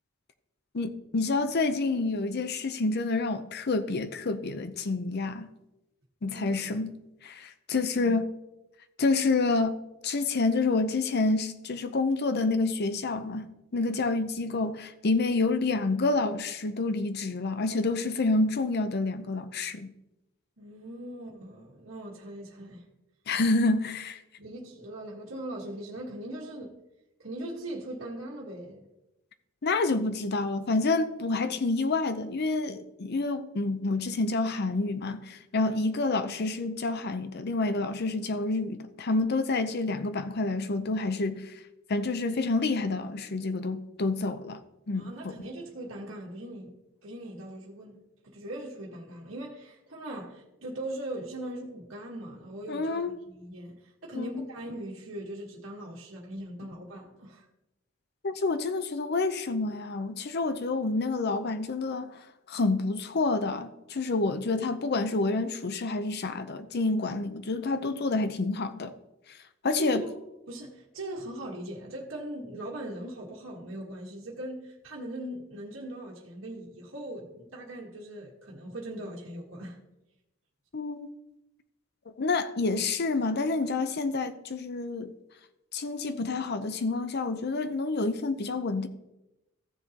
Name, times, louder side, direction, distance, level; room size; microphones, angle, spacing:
voice 1, 0.7-5.5 6.2-7.0 7.2-8.3 9.0-9.8 10.0-13.5 13.7-19.9 23.3-24.2 29.6-41.6 41.9-44.6 44.9-45.1 52.7-53.2 54.1-54.5 58.2-62.2 62.5-68.9 69.6-70.0 80.7-81.1 82.2-85.1 85.7-88.9, left 3 dB, 55° left, 0.7 m, -28 dB
voice 2, 6.3-6.6 8.0-8.2 20.6-22.9 24.4-26.8 27.2-28.9 44.9-46.7 47.0-57.4 69.8-70.1 70.5-79.8, right 1 dB, 75° right, 1.5 m, -40 dB
15.0 x 6.9 x 2.9 m
head